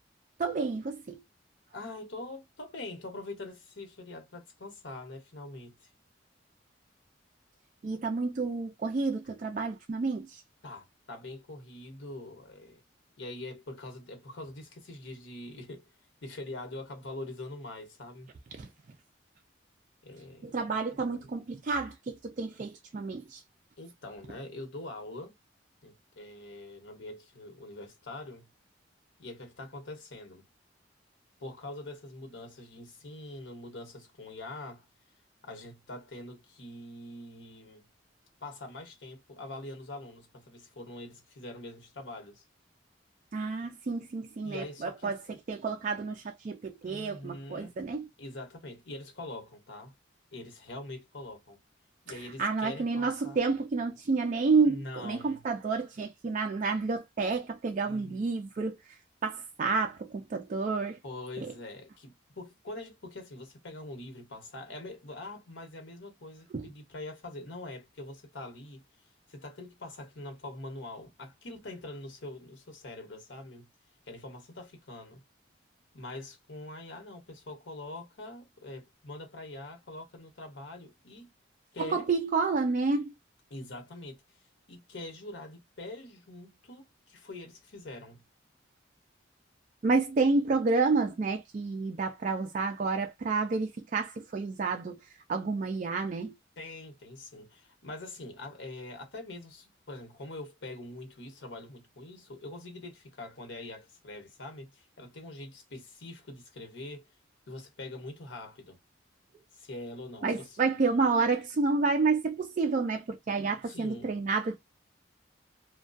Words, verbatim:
Tô bem, e você? Ai, tô, tô bem, tô aproveitando esse feriado pra descansar, né, finalmente. E tá muito corrido o teu trabalho ultimamente? Tá, tá bem corrido, é, e aí é por causa, é por causa disso que esses dias de, de feriado eu acabo valorizando mais, sabe? O É, trabalho tá muito complicado? O que que tu tem feito ultimamente? então, né, eu dou aula, é, no ambiente universitário, e é o que é que tá acontecendo? Por causa dessas mudanças de ensino, mudanças com I A, a a gente tá tendo que passar mais tempo avaliando os alunos para saber se foram eles que fizeram mesmo os trabalhos. Ah, sim, sim, sim, E né? aí, só que Pode ser assim. que tenha colocado no chat G P T, alguma Uhum, coisa, né? exatamente. E eles colocam, tá? Eles realmente colocam. E aí eles Ah, não é que querem nem nosso passar. tempo que não tinha nem, nem Não. computador, tinha que ir na, na biblioteca pegar o Uhum. livro, passar pro computador. Pois É. é. Que, porque, quando a gente, porque assim, você pegar um livro e passar. É a me- ah, mas é a mesma coisa que pedir pra I A fazer. Não é, porque você tá ali. Você tá tendo que passar aquilo na forma manual. Aquilo tá entrando no seu, no seu cérebro, sabe? Aquela informação tá ficando. Mas com a I A não, o pessoal coloca, é, manda para I A, coloca no trabalho e É quer, copia e cola, né? exatamente, e quer jurar de pé junto que foi eles que fizeram. Mas tem programas, né, que dá para usar agora para verificar se foi usado alguma I A, né? Tem, tem sim. Mas assim, a- é, até mesmo, por exemplo, como eu pego muito isso, trabalho muito com isso, eu consigo identificar quando é a I A que escreve, sabe? Ela tem um jeito específico de escrever que você pega muito rápido, se é ela ou não. Se Mas você... vai ter uma hora que isso não vai mais ser possível, né? Porque a I A está sendo Sim. treinada.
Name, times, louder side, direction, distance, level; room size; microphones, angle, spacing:
voice 1, 0.4-1.2 7.8-10.4 18.6-18.7 20.4-23.4 43.3-45.2 45.5-48.1 52.4-58.8 59.2-61.0 66.5-66.6 81.8-83.1 89.8-95.0 95.3-96.3 110.2-114.6, right 4 dB, 40° right, 0.3 m, -29 dB
voice 2, 1.7-5.9 10.6-12.8 13.2-15.9 16.2-18.3 20.0-20.5 21.2-21.3 23.8-25.3 25.8-28.5 29.2-30.4 31.4-34.8 35.4-37.9 38.4-42.4 44.4-45.4 46.8-47.8 48.2-49.9 50.3-51.6 52.0-53.4 54.6-55.4 57.9-58.2 61.0-68.8 69.3-73.7 74.1-75.2 75.9-81.3 81.7-82.1 83.5-84.2 84.7-88.2 96.6-107.0 107.5-108.8 109.5-110.6 113.7-114.2, left 2 dB, 75° left, 1.0 m, -44 dB
2.3 x 2.2 x 2.5 m
head